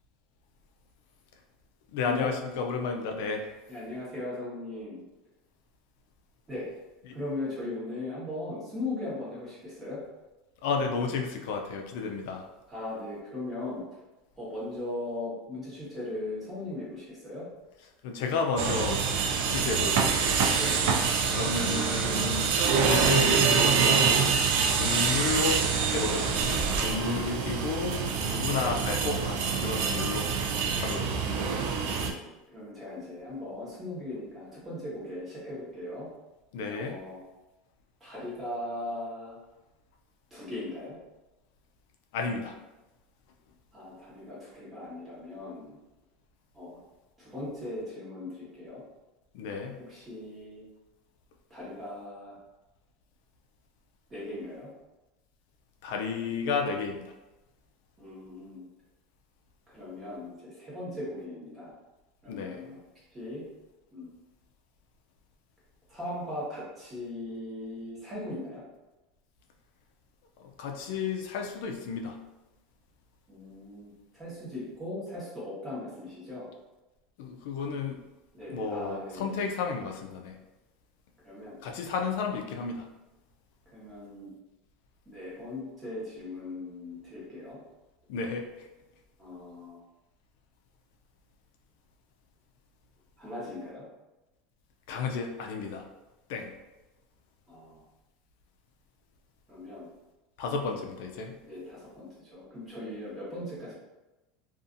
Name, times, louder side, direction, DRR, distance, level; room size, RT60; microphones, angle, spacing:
voice 1, 1.9-3.5 7.1-7.2 10.6-12.5 18.0-19.0 19.5-20.4 21.3-24.4 24.7-30.3 30.8-31.4 36.5-37.0 42.1-42.5 49.3-49.8 55.8-57.1 62.3-62.6 70.4-72.2 77.2-78.0 78.5-80.4 81.6-82.9 88.1-88.4 94.9-95.8 96.3-96.5 100.4-101.4, left 4 dB, 70° left, 2 dB, 0.3 m, -32 dB
voice 2, 3.7-5.0 6.5-6.7 7.1-10.0 12.7-13.8 14.4-17.5 20.5-21.1 31.9-36.1 36.7-37.2 38.0-39.4 40.3-41.0 43.7-45.8 46.5-46.8 47.2-48.8 49.8-50.6 51.5-52.4 54.1-54.7 58.0-58.6 59.7-61.7 62.2-62.8 63.1-63.4 63.9-64.1 65.9-68.6 73.3-76.5 78.3-79.4 81.2-81.6 83.7-84.3 85.1-87.6 89.2-89.8 93.2-93.9 97.5-97.8 99.5-99.9 101.4-103.7, left 2 dB, 15° right, -7 dB, 1.0 m, -39 dB
sound 1, 18.6-32.1, right 5 dB, 70° right, 0.3 m, -26 dB
2.6 x 2.3 x 2.5 m, 1.0 s
supercardioid pair, 155°, 0 cm